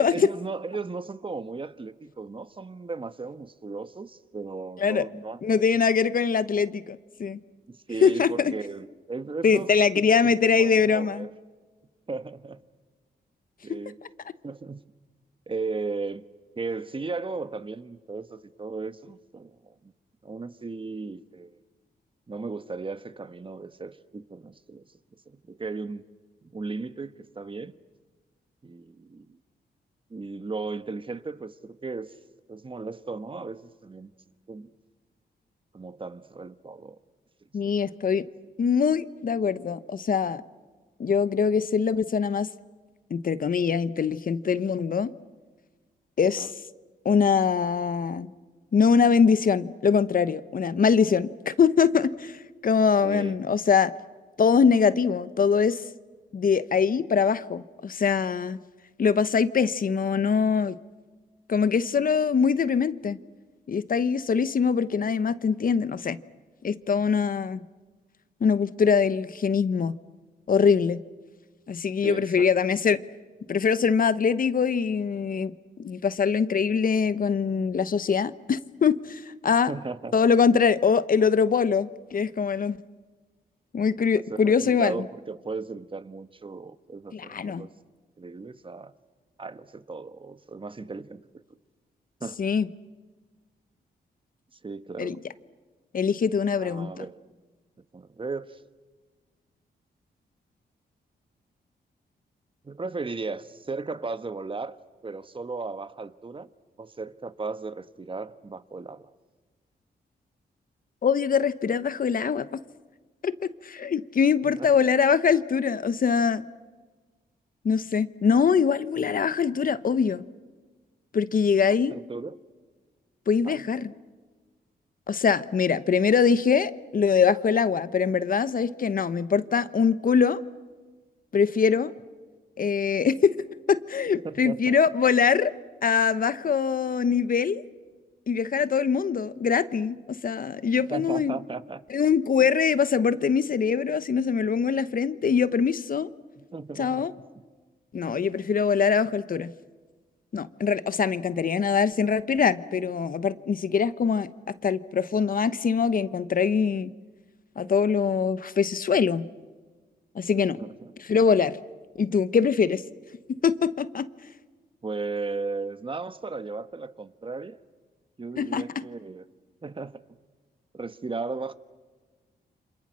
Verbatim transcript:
ellos no, ellos no son como muy atléticos, ¿no? Son demasiado musculosos, pero claro, no, no, no tiene nada que ver con el atlético, sí. Sí, porque... Es, sí, te la quería meter ahí de broma. Sí. eh, que sí hago también cosas y todo eso, pero aún así eh, no me gustaría ese camino de ser rico musculoso. Creo que hay un, un límite que está bien y, y lo inteligente pues creo que es, es molesto, ¿no? A veces también como, como tan saber todo. Sí, estoy muy de acuerdo. O sea, yo creo que ser la persona más, entre comillas, inteligente del mundo es una... no una bendición, lo contrario, una maldición. Como, bueno, o sea, todo es negativo, todo es de ahí para abajo. O sea, lo pasáis pésimo, ¿no? Como que es solo muy deprimente. Y estáis solísimo porque nadie más te entiende, no sé. Es toda una, una cultura del genismo horrible. Así que yo preferiría también ser, prefiero ser más atlético y, y pasarlo increíble con la sociedad a todo lo contrario, o el otro polo, que es como el muy curioso, curioso igual. Porque puedes evitar mucho, puedes hacer claro. cosas increíbles a, a lo sé todo, soy más inteligente que tú. Sí. Sí, claro. El, ya. Elígete una pregunta. Déjame ver. ¿Qué preferirías? ¿Ser capaz de volar, pero solo a baja altura? ¿O ser capaz de respirar bajo el agua? Obvio que respirar bajo el agua. ¿Qué me importa volar a baja altura? O sea, no sé. No, igual volar a baja altura, obvio. Porque llegáis, podéis viajar. O sea, mira, primero dije lo de bajo el agua, pero en verdad, ¿sabéis qué? No, me importa un culo, prefiero, eh, prefiero volar a bajo nivel y viajar a todo el mundo, gratis. O sea, yo pongo tengo un cu erre de pasaporte en mi cerebro, así no se me lo pongo en la frente y yo, permiso, chao. No, yo prefiero volar a baja altura. No, en realidad, o sea, me encantaría nadar sin respirar, pero aparte, ni siquiera es como hasta el profundo máximo que encontráis a todos los pecesuelos. Así que no, prefiero volar. ¿Y tú, qué prefieres? Pues nada más para llevarte la contraria, yo diría que respirar bajo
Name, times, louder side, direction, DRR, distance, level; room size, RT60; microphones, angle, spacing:
voice 1, 0.0-6.0 7.7-11.3 12.1-12.6 13.6-14.0 14.4-14.8 15.5-16.2 16.6-19.9 20.2-21.6 22.3-24.9 25.3-26.0 26.4-27.8 28.6-29.4 30.1-32.2 32.5-34.1 34.5-34.7 35.7-37.0 46.4-46.5 53.0-53.4 72.0-72.5 79.7-80.1 84.3-87.7 88.2-88.9 89.4-91.2 92.2-92.4 94.5-95.2 96.6-97.2 97.9-98.6 102.6-104.8 105.0-106.5 106.8-109.1 114.4-114.7 118.3-118.5 121.7-122.4 123.4-123.6 134.2-134.8 140.9-141.8 142.4-142.5 143.2-143.3 146.5-147.1 160.6-160.9 164.8-167.6 168.2-169.2 169.6-170.0 170.7-171.5, right 4 dB, 30° right, 13 dB, 1.2 m, -36 dB
voice 2, 5.4-7.4 8.0-8.5 9.4-11.3 13.7-13.8 37.5-38.2 38.6-40.4 41.0-42.5 43.1-45.1 46.2-46.5 47.0-48.3 48.7-53.9 54.4-55.8 56.3-58.6 59.0-60.8 61.5-63.2 63.7-66.2 66.6-67.6 68.4-70.0 70.5-71.0 71.7-73.0 73.5-75.5 75.8-79.7 80.1-82.8 83.7-85.0 87.1-87.7 92.4-92.6 95.0-95.2 95.9-96.9 111.0-112.5 113.2-113.3 113.6-116.4 117.6-120.2 121.1-122.0 123.3-123.9 125.1-130.4 131.3-131.9 132.6-133.4 133.7-135.5 135.8-137.6 138.3-141.4 141.9-146.1 146.8-147.1 147.9-149.5 150.3-154.3 154.6-156.9 157.6-159.3 160.1-160.6 161.1-161.6 162.0-162.8 163.3-164.1 168.4-168.8, left 6 dB, 50° left, 15 dB, 1.0 m, -23 dB
29.5 x 26.5 x 6.4 m, 1.4 s
cardioid pair, 80°, 18 cm